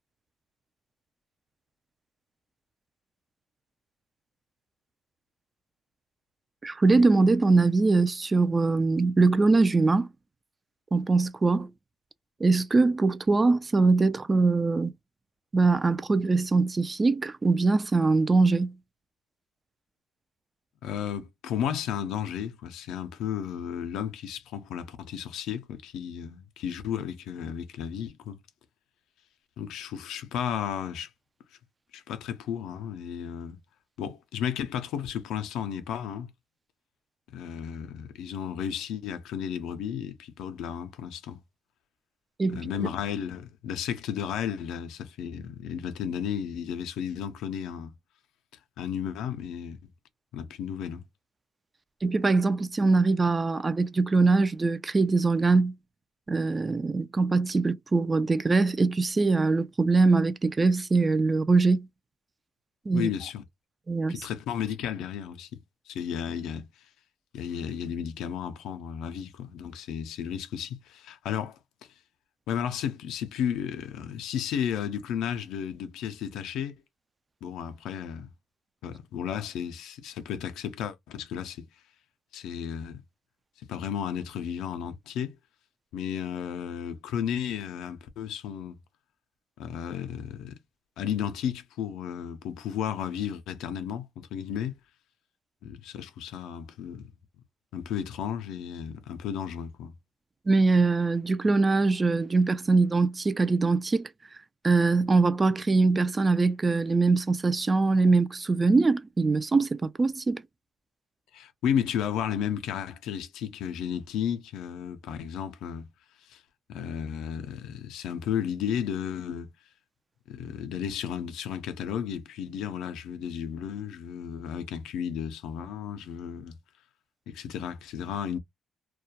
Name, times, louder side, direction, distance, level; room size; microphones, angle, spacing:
voice 1, 6.6-10.1 10.9-11.7 12.4-14.9 15.5-18.7 42.4-42.6 52.0-55.7 56.3-61.9 62.9-63.1 63.9-64.2 100.5-104.1 104.6-110.4, right 3 dB, 25° right, 0.3 m, -22 dB
voice 2, 20.8-28.4 29.6-31.1 31.9-33.6 34.0-36.3 37.3-41.4 42.5-48.0 48.8-49.8 50.3-51.0 62.9-63.4 64.1-65.6 65.9-66.7 67.3-71.6 72.5-76.7 77.4-78.3 78.8-81.7 82.3-83.0 83.6-85.4 85.9-88.8 89.6-90.6 91.0-94.8 95.6-97.1 97.7-100.0 111.3-115.9 116.3-116.4 116.7-119.5 120.3-126.6 127.3-128.4, left 8 dB, 90° left, 0.5 m, -33 dB
2.3 x 2.1 x 2.8 m
cardioid pair, 90°, 0 cm